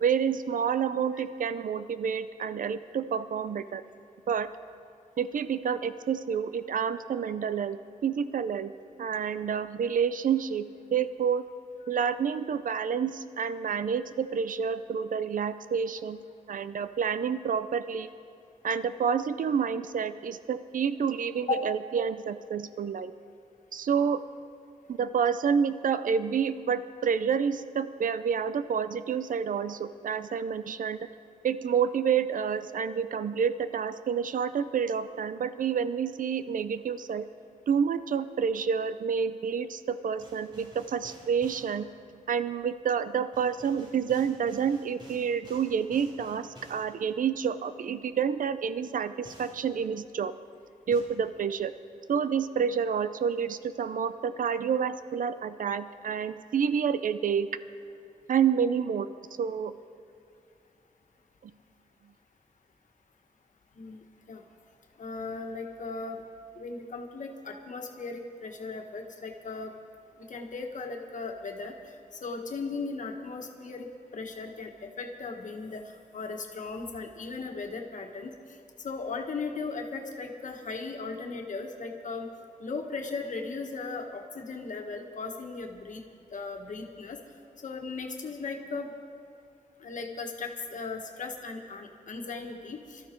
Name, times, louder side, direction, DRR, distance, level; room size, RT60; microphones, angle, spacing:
voice 1, 0.0-3.8 4.3-4.5 5.2-8.7 9.0-10.6 10.9-11.4 11.9-16.2 16.5-18.1 18.6-23.1 23.7-24.2 24.9-31.1 31.4-37.3 37.7-41.9 42.3-50.3 50.9-51.7 52.1-57.5 58.3-59.1 59.4-59.7 61.4-61.5, right 7 dB, 90° right, 13 dB, 0.5 m, -29 dB
sound 1, 40.2-41.7 43.3-46.9 49.3-49.6 50.9-51.0, right 1 dB, 35° right, 3.5 m, -52 dB
voice 2, 65.0-66.2 66.6-69.7 70.3-71.7 72.2-75.8 76.1-78.3 78.8-82.3 82.6-86.0 86.3-87.2 87.6-88.9 89.8-93.1, left 4 dB, 70° left, 3 dB, 1.5 m, -37 dB
24.0 x 13.0 x 4.5 m, 2.5 s
wide cardioid pair, 155°, 13 cm